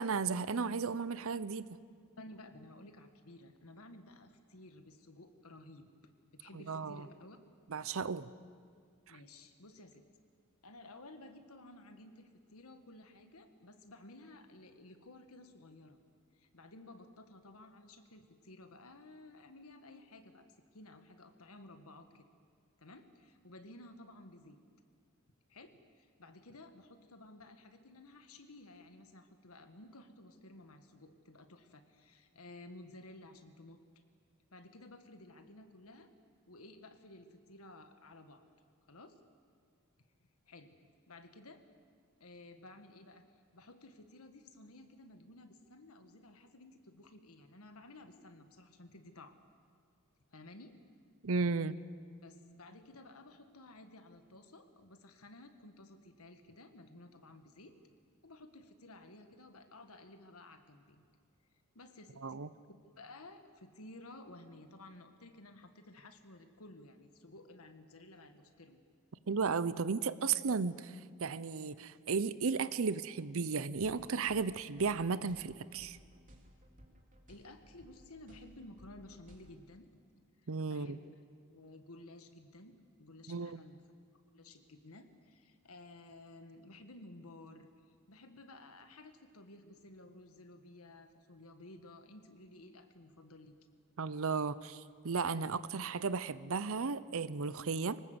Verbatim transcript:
انا زهقانه وعايزه اقوم اعمل حاجه جديده. استني بقى، ده انا هقولك على الكبيره. انا بعمل بقى فطير بالسجق رهيب. بتحبي الفطير الله، الاول؟ بعشقه. ماشي، بصي يا ستي. انا الاول بجيب طبعا عجينه الفطيره وكل حاجه، بس بعملها ل- لكور كده صغيره. بعدين ببططها طبعا على شكل الفطيره بقى. اعمليها باي حاجه بقى، بسكينه او حاجه، قطعيها مربعات كده. تمام. وبدهنها طبعا بزيت. حلو. بعد كده بحط طبعا بقى الحاجات اللي انا هحشي بيها، يعني مثلا احط بقى، ممكن احط بسطرمه مع السجق تبقى تحفه. آه موتزاريلا عشان تمط. بعد كده بفرد العجينه كلها، وايه، بقفل الفطيره على بعض. خلاص. حلو. بعد كده آه بعمل ايه بقى؟ بحط الفطيره دي في صينيه كده مدهونه بالسمنه او زيت، على حسب انتي بتطبخي بايه. يعني انا بعملها بالسمنه بصراحه عشان تدي طعم. فاهماني؟ امم. بس بعد كده بقى بحطها عادي على الطاسة وبسخنها، تكون طاسة تيفال كده مدهونة طبعا بزيت. وبحط الفطيرة عليها كده وبقعد اقلبها بقى على الجنبين. بس يا ستي، واو. بتكون بقى فطيرة وهمية. طبعا انا قلت لك ان انا حطيت الحشو كله، يعني السجق مع الموتزاريلا مع البسطرمة. حلوة قوي. طب انت اصلا يعني ايه ايه الاكل اللي بتحبيه؟ يعني ايه اكتر حاجه بتحبيها عامه في الاكل؟ الاكل، بصي، انا بحب المكرونة البشاميل جدا. بحب امم. الجلاش جدا، جلاش اللحمة المفرومة، جلاش الجبنة. آم، بحب الممبار. بحب بقى حاجات في الطبيخ، بسلة ورز، لوبيا، فاصوليا بيضة. انت قولي لي ايه الاكل المفضل ليكي؟ الله. لا، انا اكتر حاجه بحبها الملوخيه.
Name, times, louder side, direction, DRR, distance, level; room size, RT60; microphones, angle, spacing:
voice 1, 0.0-1.7 6.5-7.0 7.7-8.3 9.1-9.2 51.2-51.8 62.2-62.5 69.3-76.0 80.5-81.0 83.3-83.6 94.0-98.0, right 5 dB, 65° right, 16 dB, 0.7 m, -34 dB
voice 2, 2.2-5.9 6.3-7.4 9.1-10.0 10.6-16.0 16.3-20.5 20.7-22.3 22.8-24.6 25.5-33.8 34.5-36.1 36.5-38.5 38.9-39.2 40.5-40.8 41.1-41.6 42.2-49.4 50.3-50.8 52.2-57.7 58.2-61.1 61.7-62.2 62.6-68.8 77.3-79.9 80.4-81.1 81.5-83.8 84.3-87.7 88.1-93.5, left 2 dB, 75° left, 7 dB, 1.7 m, -54 dB
sound 1, 73.7-79.6, equal, 35° right, 2.6 m, -60 dB
24.0 x 19.0 x 8.0 m, 2.2 s
head